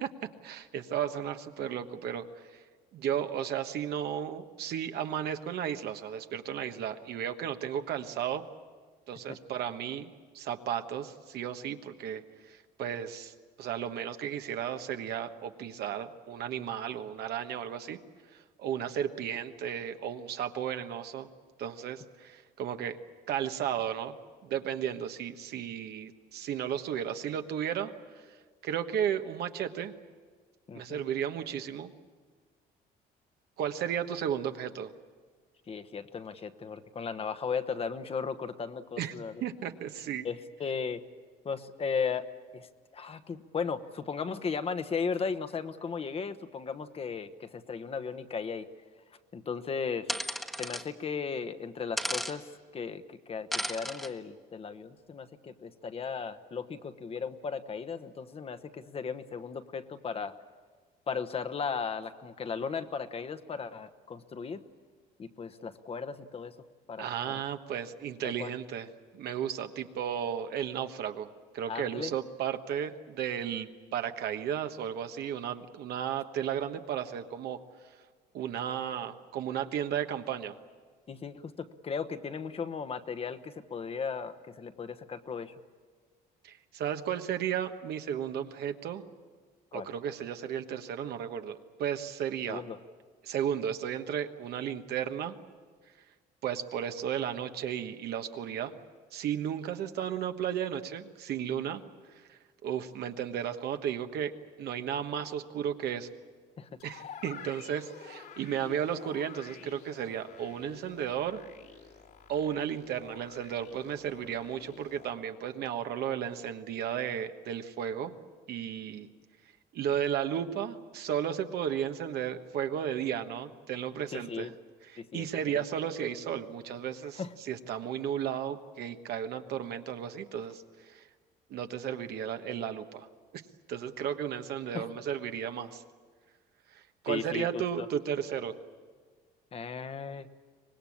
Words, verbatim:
Esto va a sonar súper loco, pero yo, o sea, si no, si amanezco en la isla, o sea, despierto en la isla y veo que no tengo calzado, entonces para mí zapatos, sí o sí, porque pues, o sea, lo menos que quisiera sería o pisar un animal o una araña o algo así, o una serpiente o un sapo venenoso. Entonces, como que calzado, ¿no? Dependiendo, si, si, si no los tuviera. Si lo tuviera, creo que un machete me Ujú. serviría muchísimo. ¿Cuál sería tu segundo objeto? Sí, es cierto el machete, porque con la navaja voy a tardar un chorro cortando cosas, ¿verdad? Sí, Este, pues, eh, este, ah, qué- bueno, supongamos que ya amanecí ahí, ¿verdad? Y no sabemos cómo llegué, supongamos que, que se estrelló un avión y caí ahí. Entonces, se me hace que entre las cosas que, que, que- que quedaron del, del avión, se me hace que estaría lógico que hubiera un paracaídas, entonces se me hace que ese sería mi segundo objeto para, para usar la, la- como que la lona del paracaídas para construir y pues las cuerdas y todo eso para, para ah, pues tal cual. inteligente. Me gusta, tipo el náufrago. Creo que él Ándale. usó parte del paracaídas o algo así, una, una tela grande para hacer como una, como una tienda de campaña. Y sí, justo creo que tiene mucho mo- material que se podría, que se le podría sacar provecho. ¿Sabes cuál sería mi segundo objeto? O ¿Cuál? creo que ese ya sería el tercero, no recuerdo. Pues sería, Segundo. segundo, estoy entre una linterna, pues por esto de la noche y, y la oscuridad. Si nunca has estado en una playa de noche sin luna, uf, me entenderás cuando te digo que no hay nada más oscuro que eso. Entonces, y me da miedo la oscuridad, entonces creo que sería o un encendedor o una linterna. El encendedor pues me serviría mucho porque también pues me ahorro lo de la encendida de- del fuego y lo de la lupa solo se podría encender fuego de día, ¿no? Tenlo Sí, presente. sí, sí, sí, Y eso sería sí. solo si hay sol. Muchas veces si está muy nublado, que cae una tormenta o algo así, entonces no te serviría la, en la lupa. Entonces creo que un encendedor me serviría más. ¿Cuál Sí, sí, sería tu, tu justo. tercero? Eh,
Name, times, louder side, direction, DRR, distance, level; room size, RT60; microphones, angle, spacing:
voice 1, 0.4-2.3 2.5-2.6 2.9-8.4 9.1-13.3 13.6-18.0 18.3-21.3 21.6-23.0 23.3-24.1 24.4-27.9 28.6-29.9 30.7-31.9 33.6-34.9 39.0-39.1 39.4-40.3 67.0-68.9 69.1-77.6 78.3-80.5 86.4-89.0 89.7-92.6 93.2-95.4 96.4-98.7 99.1-101.8 102.3-106.1 106.8-111.4 112.3-118.2 118.5-119.1 119.7-124.5 124.8-131.1 131.5-133.1 133.3-133.4 133.7-135.8 136.7-138.6, right 9 dB, 70° right, 7 dB, 1.3 m, -34 dB
voice 2, 30.7-31.1 35.7-39.3 40.2-41.0 41.4-42.3 42.5-42.7 42.9-48.7 49.3-50.1 50.6-52.5 52.7-60.3 61.1-64.6 65.2-66.5 66.9-67.4 68.2-68.5 71.7-72.1 81.1-85.5 89.7-89.9 92.5-92.8 106.6-106.7 124.1-124.5 125.0-125.6 127.2-127.3 134.7-134.9 137.1-137.9 139.5-140.3, left 5 dB, 35° left, 11 dB, 1.1 m, -36 dB
sound 1, 50.1-50.8 52.0-52.3 53.5-54.1, equal, ahead, 1.2 m, -34 dB
sound 2, 106.8-115.1, left 7 dB, 75° left, 3.3 m, -49 dB
24.5 x 19.5 x 8.6 m, 1.5 s
cardioid pair, 110°, 17 cm